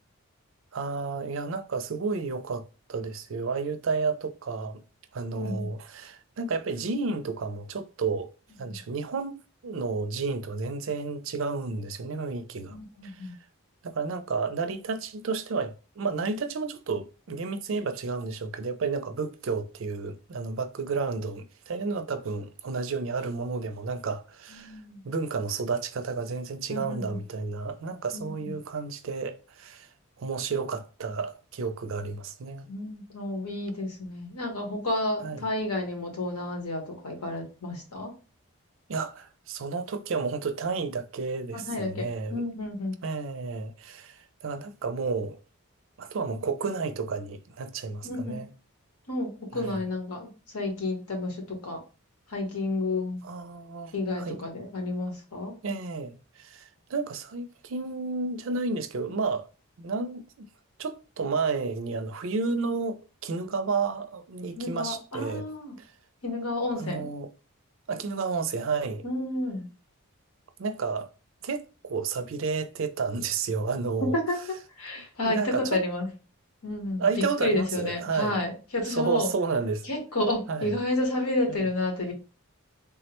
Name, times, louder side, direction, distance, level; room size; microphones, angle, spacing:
voice 1, 0.7-4.8 5.1-8.3 8.6-9.4 9.6-12.8 13.0-13.3 13.8-24.8 25.0-29.9 30.2-32.7 35.2-35.5 38.9-42.4 43.0-45.4 46.0-48.5 49.5-49.7 53.2-54.4 55.6-59.5 59.8-60.5 60.8-65.4 65.8-65.9 66.8-67.3 67.9-69.0 70.6-71.1 71.4-74.2 75.2-75.8 77.0-78.4 78.9-79.8 80.5-80.7, right 4 dB, 60° right, 0.4 m, -31 dB
voice 2, 5.4-5.7 8.7-8.8 12.7-13.3 24.6-25.0 26.7-27.2 28.1-28.5 32.7-38.1 41.5-42.9 48.0-48.5 49.1-51.8 52.3-53.2 53.9-55.6 64.5-65.7 66.2-67.0 69.0-69.6 74.1-74.4 74.8-76.1 76.6-79.3 79.8-82.1, left 1 dB, 90° left, 1.1 m, -31 dB
3.5 x 2.1 x 2.9 m
head